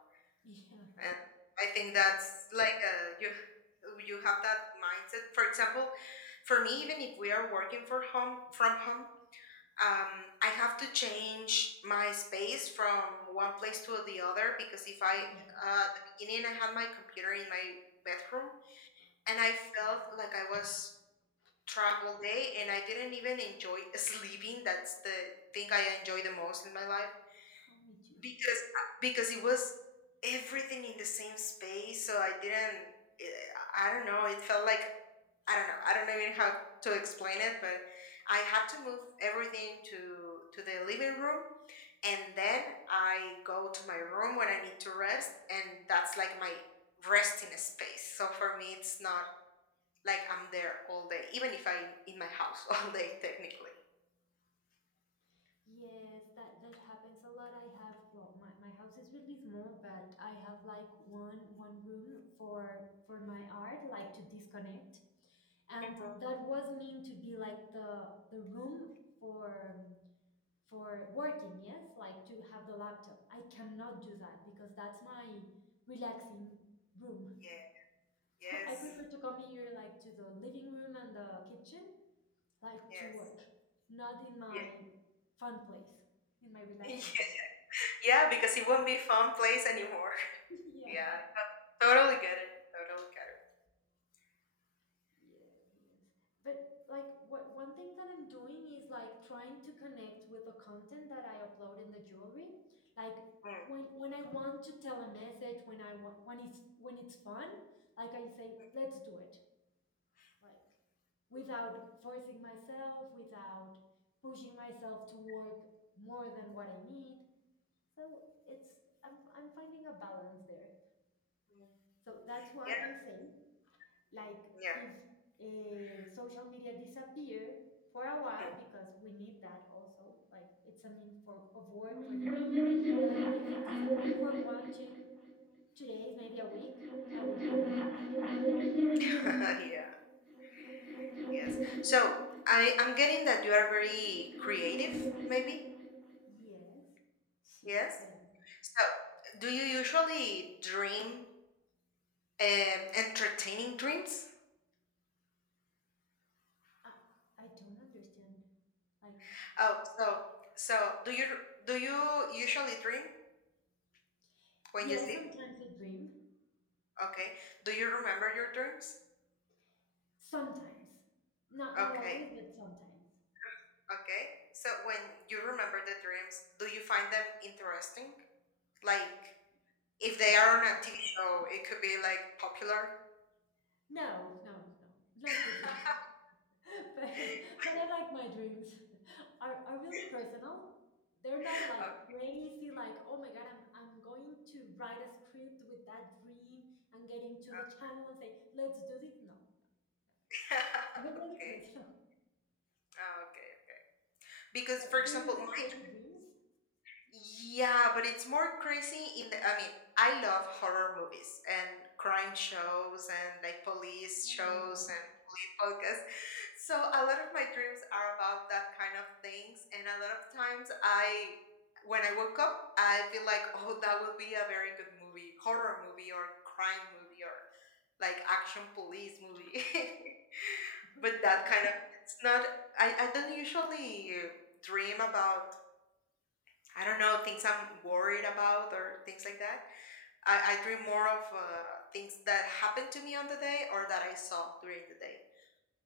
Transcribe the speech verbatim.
Yeah. And I think that's like uh, you you have that mindset. For example, for me, even if we are working for home from home, um, I have to change my space from one place to the other because if I Yeah. uh, at the beginning I had my computer in my bedroom and I felt like I was trapped all day and I didn't even enjoy sleeping. That's the thing I enjoy the most in my life Oh, me too. because because it was everything in the same space. So I didn't. eh, I don't know. It felt like I don't know. I don't know even how to explain it, but I had to move everything to to the living room, and then I go to my room when I need to rest, and that's like my resting space. So for me, it's not like I'm there all day, even if I'm in my house all day technically. Yes, that that happens a lot. I have, well, my, my house is really small, but I have like one one room for for my art, like to disconnect. And Mhm. that was meant to be like the the room for for working, yes, like to have the laptop. I cannot do that because that's my relaxing room. Yeah. I Yes. prefer to come here like to the living room and the kitchen, like to Yes. work, not in Yeah. my fun place, in my relaxing place. Yeah, because it won't be fun place anymore. Yeah. Yeah, to- totally get it. Totally get it. Yes, yes. But like what one thing that I'm doing is like trying to connect with the content that I upload in the jewelry. Like Mm. when when I want to tell a message, when I want when it's when it's fun, like I say, let's do it. Like without forcing myself, without pushing myself to work more than what I need. So it's I'm I'm finding a balance there. Mm. So that's why Yeah, I say, like, yeah. if uh, social media disappear for a while, Mm. because we need that also, like it's a mean for of work for me, but if it disappear for one two two days, maybe a week, I will be really happy. Yeah. Yes. So I I'm getting that you are very creative, maybe. Yes. Sí, Yes. pero So do you usually dream um, entertaining dreams? I, I don't understand. Like, Oh, so so do you do you usually dream when you yes, sleep? sometimes I dream. Okay. Do you remember your dreams? Sometimes. Not not Okay. always, but sometimes. Okay. So when you remember the dreams, do you find them interesting? Like if they are on a T V show, it could be like popular. No, no, no, not really. but but I like my dreams. Are are really personal. They're not like crazy. Like, oh my god, I'm I'm going to write a script with that dream and get into the channel and say, let's do this. No, they're really Okay. personal. Ah, okay. Okay. Because, for But do you example, have my crazy dreams? yeah, but it's more crazy in the. I mean, I love horror movies and crime shows and like police Oh my shows god. and police podcasts. So a lot of my dreams are about that kind of things, and a lot of times I, when I woke up, I feel like, oh, that would be a very good movie, horror movie or crime movie or like action police movie. Oh But my that god. kind of it's not. I I don't usually dream about I don't know things I'm worried about or things like that. I, I dream more of uh, things that happened to me on the day or that I saw during the day.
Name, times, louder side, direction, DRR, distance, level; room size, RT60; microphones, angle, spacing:
voice 1, 0.4-0.9 2.0-2.1 15.1-15.4 27.7-28.2 55.7-64.8 65.3-65.4 65.7-68.9 69.2-70.0 70.7-75.5 75.9-76.6 76.9-77.3 78.4-81.9 82.6-83.5 83.9-84.9 85.4-85.9 86.4-87.1 90.5-91.0 93.0-93.1 95.2-96.0 96.4-96.6 96.9-102.6 103.0-103.2 103.6-107.6 108.0-109.3 110.4-110.6 111.3-113.7 114.2-115.7 116.0-117.2 118.0-118.6 119.0-120.7 122.1-123.3 124.1-125.0 125.4-127.6 127.9-132.4 133.0-135.0 135.8-136.8 137.1-138.0 146.3-146.8 147.4-148.2 156.8-157.0 157.4-158.4 159.0-159.2 164.4-164.5 164.8-166.2 170.2-170.8 171.5-173.0 180.3-180.4 183.9-184.9 185.1-185.8 186.6-190.7 191.2-196.7 196.9-199.3 201.0-201.9 204.8-206.3 214.2-214.9 230.9-231.4, left 2 dB, 75° left, 4 dB, 0.9 m, -46 dB
voice 2, 1.6-3.5 3.8-9.1 9.3-15.9 16.2-16.9 17.2-17.8 18.1-18.9 19.3-20.9 21.7-27.6 28.2-29.7 30.2-32.9 33.2-34.9 35.5-36.6 36.8-41.4 41.7-46.6 47.0-49.3 50.0-53.7 65.8-66.1 77.4-77.7 78.4-78.7 82.9-83.1 84.5-84.7 86.8-90.4 90.9-91.5 91.8-93.3 103.4-103.6 122.7-122.9 124.6-124.8 139.0-139.9 140.5-141.1 141.3-142.2 142.5-145.6 147.6-147.9 148.5-149.0 149.2-151.2 152.4-154.3 159.2-160.2 160.6-161.4 161.7-163.1 164.7-165.0 167.0-168.9 171.7-172.2 173.4-173.6 173.9-174.3 174.6-178.1 178.8-179.3 180.0-182.9 185.3-185.9 187.1-187.7 189.9-190.0 191.5-191.9 197.5-197.7 200.3-201.0 201.4-201.5 203.0-203.8 204.2-205.6 206.9-221.3 221.8-227.4 228.0-231.8 232.2-234.3 234.6-235.4 236.7-245.2, left 5 dB, 45° left, 6 dB, 0.4 m, -35 dB
sound 1, 131.9-135.3 136.2-139.6 140.3-142.7 143.7-146.1, right 1 dB, 5° right, 1.7 m, -36 dB
6.7 x 3.8 x 5.8 m, 0.92 s
head